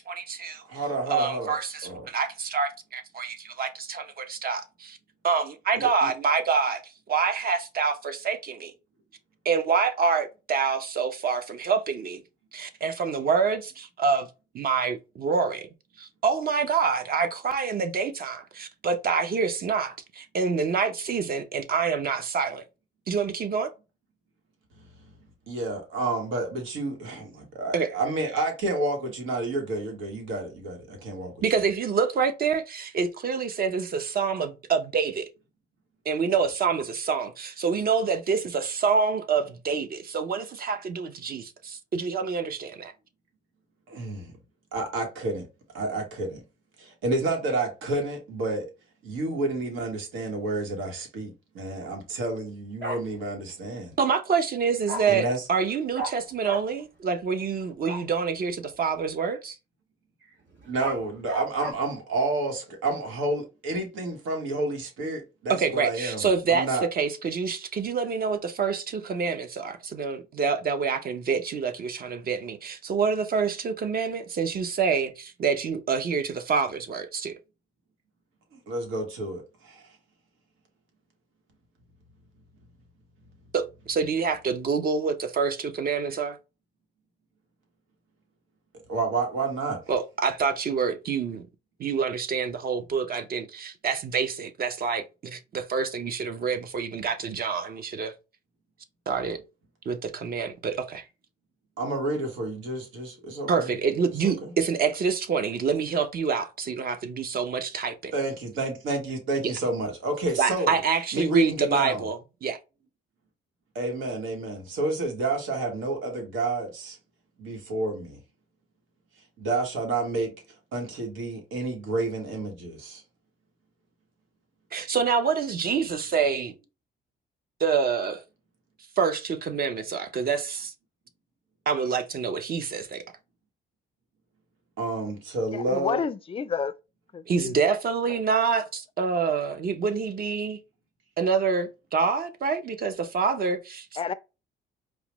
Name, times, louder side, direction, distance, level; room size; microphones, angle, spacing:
voice 1, 0.1-0.6 1.1-5.0 5.2-6.8 7.1-8.7 9.4-12.2 12.5-14.3 14.5-15.7 16.0-22.6 23.1-23.7 27.7-28.0 31.4-35.3 36.0-42.9 54.0-59.5 65.5-77.4 83.5-86.4 89.9-91.4 91.8-98.1 99.1-99.4 99.9-101.0 103.5-108.1 109.4-109.5 110.4-112.6 124.7-126.5 127.6-128.2 129.0-130.7 131.7-133.0 137.3-140.6 141.2-143.9, right 5 dB, 50° right, 0.7 m, -27 dB
voice 2, 0.7-1.6 1.8-2.1 5.8-6.1 25.5-31.3 43.9-44.3 44.7-45.5 45.7-46.4 46.8-48.7 49.0-53.9 55.1-55.5 60.6-66.9 78.5-79.8 88.9-89.8 101.8-103.7 104.2-104.5 108.1-110.8 111.1-112.0 113.7-117.0 117.4-118.2 119.4-120.3 120.7-123.0 134.8-136.0, right 2 dB, 85° right, 1.1 m, -30 dB
Bark, 52.8-53.0 54.9-55.0 55.9-56.1 56.4-56.6 57.8-58.0 60.5-61.7, right 1 dB, 70° right, 1.6 m, -32 dB
voice 3, 135.5-136.7 137.1-137.6 138.1-138.2 144.0-144.1, left 6 dB, 30° left, 0.3 m, -30 dB
4.7 x 2.0 x 3.0 m
cardioid pair, 90°, 20 cm